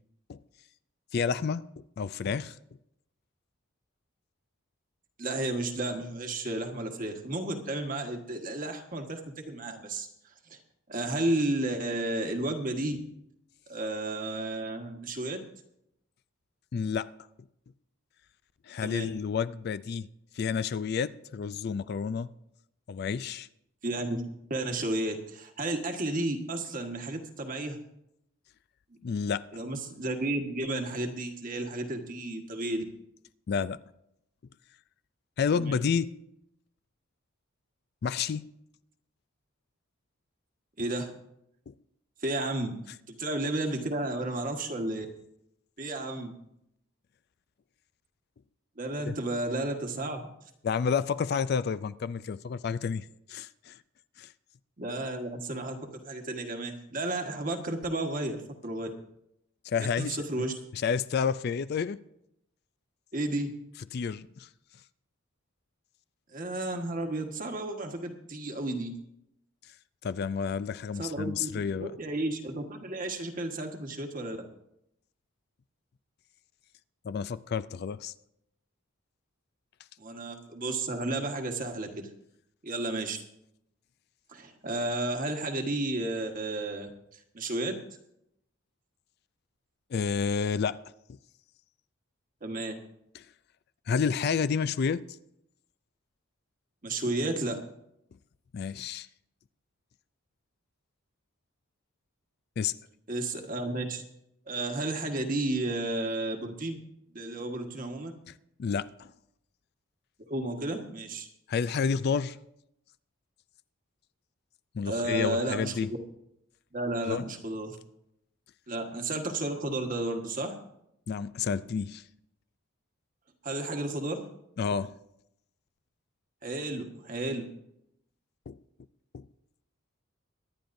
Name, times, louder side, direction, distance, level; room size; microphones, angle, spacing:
voice 1, 1.1-1.6 2.0-2.5 16.7-17.1 18.7-20.1 20.3-22.3 22.9-23.5 29.0-29.5 33.5-33.8 35.4-36.1 38.0-38.5 41.7-41.8 49.0-49.2 50.6-53.8 54.2-54.3 59.6-60.5 60.7-62.0 63.9-64.5 70.0-72.0 77.0-78.1 89.9-90.8 93.1-93.2 93.9-95.0 98.5-99.1 102.6-102.7 108.6-109.1 111.5-112.4 114.7-115.9 117.0-117.2 121.1-122.0 124.6-124.9 128.5-128.6 129.1-129.3, left 6 dB, 50° left, 0.3 m, -30 dB
voice 2, 5.2-9.2 9.5-10.1 10.5-10.6 10.9-13.0 13.7-15.4 18.8-19.1 23.8-24.2 24.5-27.8 29.5-32.8 35.5-35.7 40.8-41.1 42.2-42.7 43.1-45.0 45.8-46.3 48.8-50.3 54.8-58.9 59.8-60.5 63.1-63.5 66.3-68.9 71.0-71.5 71.8-74.4 80.0-82.1 82.6-83.2 84.3-86.9 87.3-87.8 92.4-92.8 96.8-97.6 103.1-104.0 104.5-106.8 107.1-108.1 110.3-111.3 114.8-115.7 116.7-117.8 118.7-120.6 123.4-124.2 126.4-127.5, right 2 dB, 40° right, 1.4 m, -32 dB
23.5 x 10.0 x 2.6 m
head